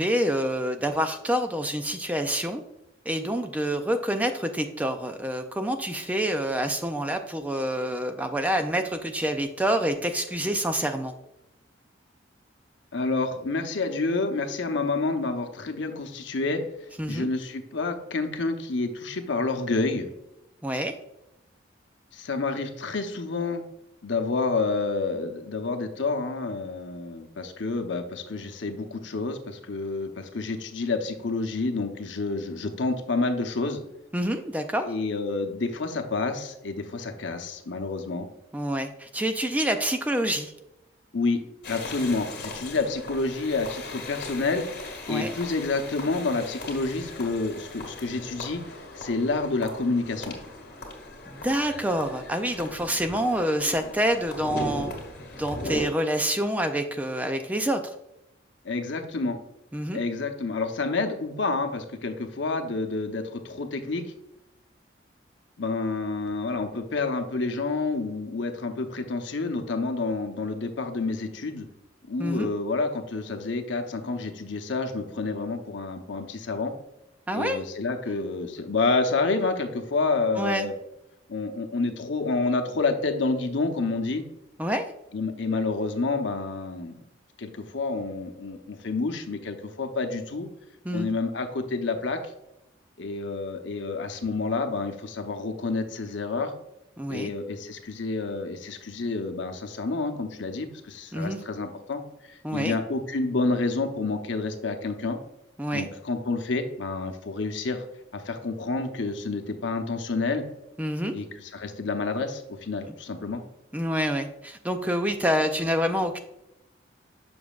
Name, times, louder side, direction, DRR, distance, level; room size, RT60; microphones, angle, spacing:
voice 1, 0.0-2.6 3.1-11.1 17.0-17.3 20.6-20.9 34.1-34.9 38.5-40.5 45.1-45.3 51.3-54.9 55.3-57.8 59.7-60.0 72.2-72.5 77.3-77.6 80.4-80.7 84.6-84.9 90.8-91.1 97.0-97.3 101.1-101.4 102.4-102.7 105.6-105.9 110.8-111.1 113.7-116.2, equal, 10° right, 7 dB, 0.4 m, -27 dB
voice 2, 12.9-16.6 17.1-20.1 22.1-23.6 24.0-33.8 34.8-38.3 41.1-41.4 41.7-50.3 58.6-59.4 59.9-64.0 65.6-71.7 72.1-76.7 77.3-80.7 81.3-84.2 85.1-87.0 87.4-90.5 90.9-92.2 93.0-96.5 97.1-105.2 105.7-107.8 108.1-110.4 111.1-113.4, left 3 dB, 80° left, 6 dB, 0.8 m, -29 dB
recorrido-leo, 41.6-55.8, left 1 dB, 55° left, 1.9 m, -38 dB
7.1 x 6.0 x 2.4 m, 0.87 s
head